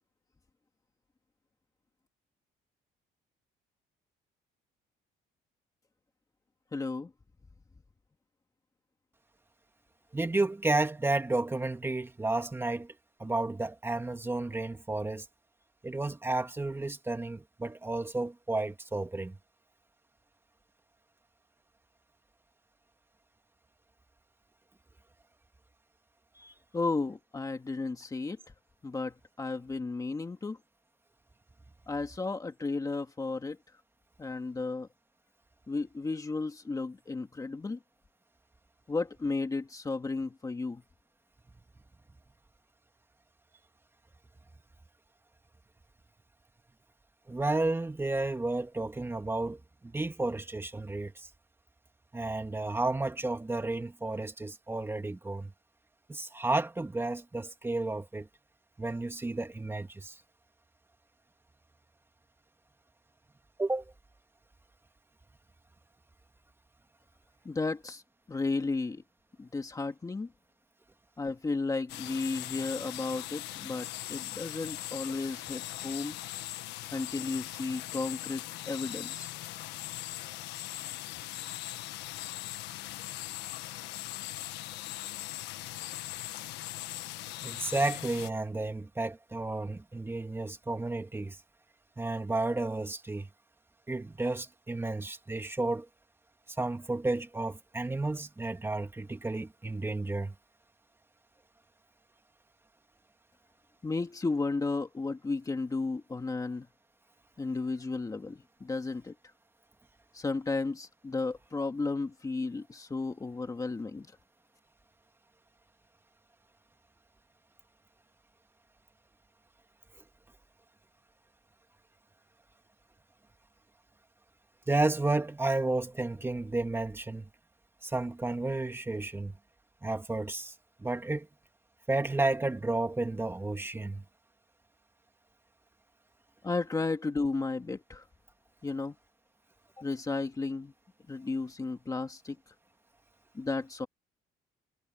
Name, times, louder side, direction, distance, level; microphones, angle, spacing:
voice 1, 6.7-7.1 26.7-28.4 28.8-30.6 31.9-33.6 34.2-34.9 35.7-37.8 38.9-40.8 67.5-68.0 68.3-69.0 69.4-70.3 71.2-76.2 76.9-79.3 103.8-106.7 107.4-109.1 110.1-114.1 136.4-138.0 138.6-138.9 139.8-140.7 141.1-142.4 143.3-143.9, left 3 dB, 20° left, 2.1 m, -33 dB
voice 2, 10.1-12.9 13.2-15.2 15.8-19.4 26.4-26.5 47.3-49.6 49.8-51.1 52.1-55.5 56.1-58.3 58.8-60.1 63.6-63.8 87.4-91.4 92.0-93.3 93.9-95.8 96.6-100.3 124.7-127.3 127.8-129.3 129.8-130.5 130.8-131.3 131.9-134.0, right 2 dB, 15° right, 2.9 m, -32 dB
sound 1, 71.9-88.3, left 16 dB, 90° left, 1.5 m, -40 dB
cardioid pair, 110°, 17 cm